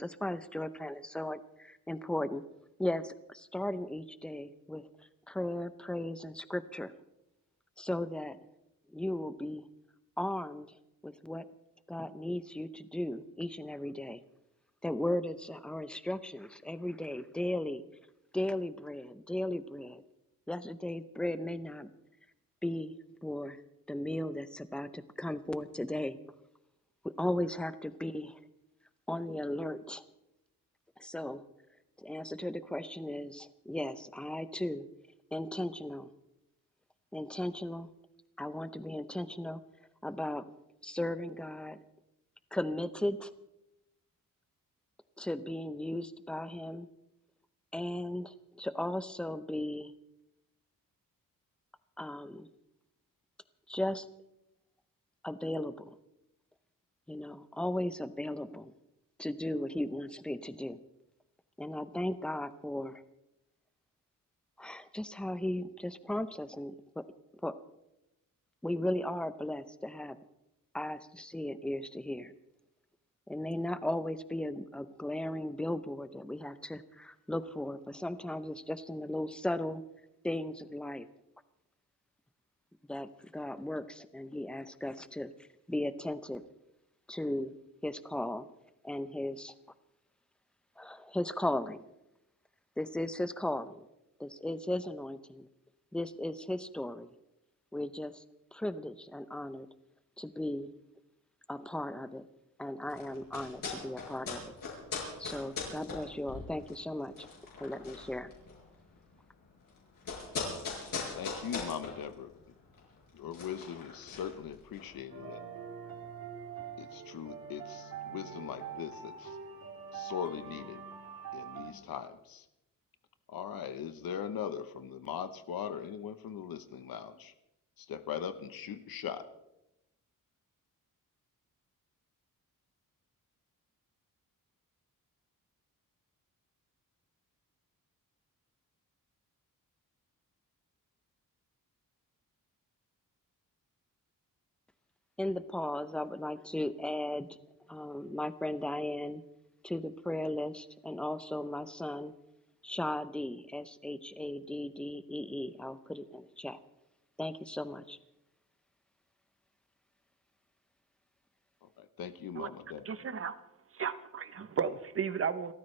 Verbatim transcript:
that's why this joy plan is so important. Yes, starting each day with prayer, praise, and scripture, so that you will be armed with what God needs you to do each and every day. That word is our instructions every day, daily, daily bread, daily bread. Yesterday's bread may not be for the meal that's about to come forth today. We always have to be on the alert. So the answer to the question is yes, I too, intentional. Intentional. I want to be intentional about serving God, committed to being used by Him, and to also be um, just available, you know, always available to do what He wants me to do. And I thank God for just how He just prompts us, and what, what we really are blessed to have eyes to see and ears to hear. It may not always be a, a glaring billboard that we have to look for, but sometimes it's just in the little subtle things of life that God works, and He asks us to be attentive to His call and His His calling. This is His calling. This is His anointing. This is His story. We're just privileged and honored to be a part of it, and I am honored to be a part of it. So God bless you all. Thank you so much for letting me share. Thank you, Mama Deborah. Your wisdom is certainly appreciated. It's true. It's wisdom like this that's sorely needed in these times. All right, is there another from the Mod Squad or anyone from the Listening Lounge? Step right up and shoot your shot. In the pause, I would like to add um, my friend Diane to the prayer list, and also my son, Shadi, S H A D D E E. I'll put it in the chat. Thank you so much. All right, thank you, Mama. Yeah, great. Brother Stephen, I want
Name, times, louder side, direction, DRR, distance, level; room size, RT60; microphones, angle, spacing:
voice 1, 0.0-2.4 2.8-4.9 5.3-6.9 7.8-8.4 8.9-9.7 10.2-10.8 11.0-11.4 11.9-14.2 14.8-17.8 18.3-20.0 20.5-21.9 22.6-22.9 23.2-23.6 23.9-26.2 27.0-28.4 29.1-30.0 31.0-31.4 32.0-34.9 35.3-36.1 37.1-37.9 38.4-39.6 40.0-40.5 40.8-41.8 42.5-43.3 45.2-46.9 47.7-49.9 52.0-52.5 53.7-54.1 55.2-56.0 57.1-58.7 59.2-60.8 61.6-63.0 64.6-67.1 67.4-67.6 68.6-70.2 70.7-72.3 73.3-79.8 80.2-81.1 82.9-85.3 85.7-86.4 87.1-87.5 87.8-88.5 88.8-89.5 90.8-91.8 92.8-93.8 94.2-95.5 95.9-97.1 97.7-98.2 98.5-99.7 100.2-100.7 101.5-102.3 102.6-104.6 105.2-107.3 107.6-108.3 145.2-147.3 147.7-149.2 149.6-152.1 152.6-156.6 157.2-158.0, left 1 dB, 5° left, 12 dB, 0.6 m, -36 dB
sound 1, 102.8-115.0, left 4 dB, 70° left, 6.8 m, -41 dB
voice 2, 111.1-112.3 113.1-115.5 116.8-119.4 119.9-120.8 121.3-122.5 123.3-127.3 127.8-129.3 161.6-162.9, left 8 dB, 85° left, 11 dB, 1.0 m, -40 dB
sound 2, 115.1-121.7, right 7 dB, 75° right, 3.4 m, -44 dB
voice 3, 162.9-163.4 163.7-165.5, right 7 dB, 40° right, 12 dB, 0.8 m, -34 dB
29.5 x 14.0 x 3.3 m, 0.88 s
wide cardioid pair, 160°, 34 cm